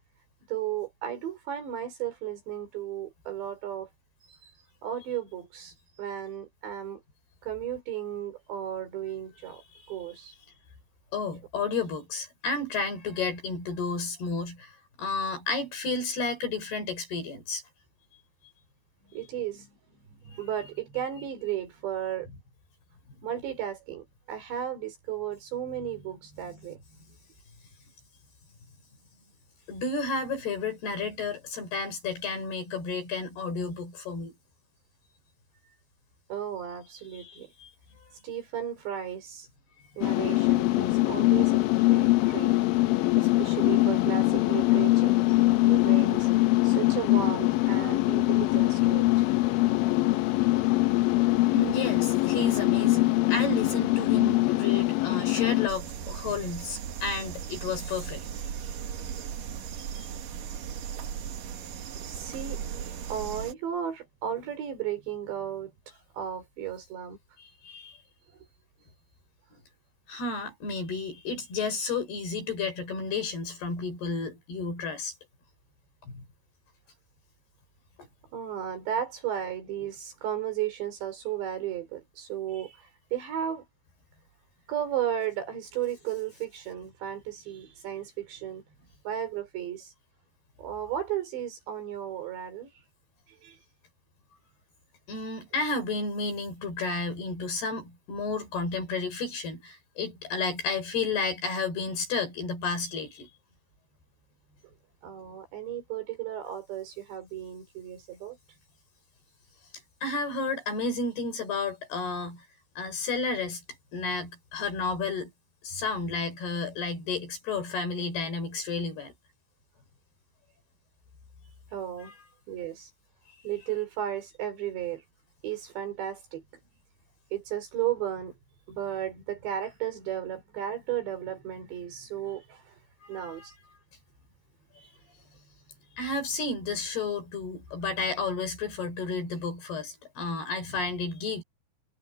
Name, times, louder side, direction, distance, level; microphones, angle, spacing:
voice 1, 0.5-3.9 4.2-4.5 4.8-7.0 7.4-10.3 19.0-19.8 20.1-22.3 23.2-27.1 36.3-37.5 38.2-39.5 40.0-42.5 43.2-45.2 45.6-46.3 46.6-49.3 56.3-56.4 62.0-62.6 63.1-65.7 66.1-67.2 68.3-68.5 78.3-83.6 84.7-88.6 89.1-89.9 90.6-92.7 93.3-93.6 105.0-108.4 115.7-115.8 121.7-122.1 122.5-122.9 123.4-125.0 125.4-126.4 127.3-128.3 128.7-132.8 133.1-133.5, right 10 dB, 75° right, 6.1 m, -34 dB
voice 2, 11.1-17.6 20.3-20.4 29.7-34.3 37.1-37.7 49.1-49.2 50.2-50.3 51.5-58.2 60.0-60.1 67.6-68.0 70.1-75.2 76.0-76.2 82.5-82.6 95.1-103.3 110.0-112.5 112.8-113.6 113.9-115.3 115.6-119.1 122.0-122.1 133.0-133.5 134.7-134.9 136.0-141.4, left 4 dB, 65° left, 7.1 m, -32 dB
sound 1, 40.0-55.7, left 19 dB, 80° left, 2.1 m, -23 dB
sound 2, 55.7-63.5, right 8 dB, 55° right, 3.0 m, -37 dB
omnidirectional pair, 5.1 m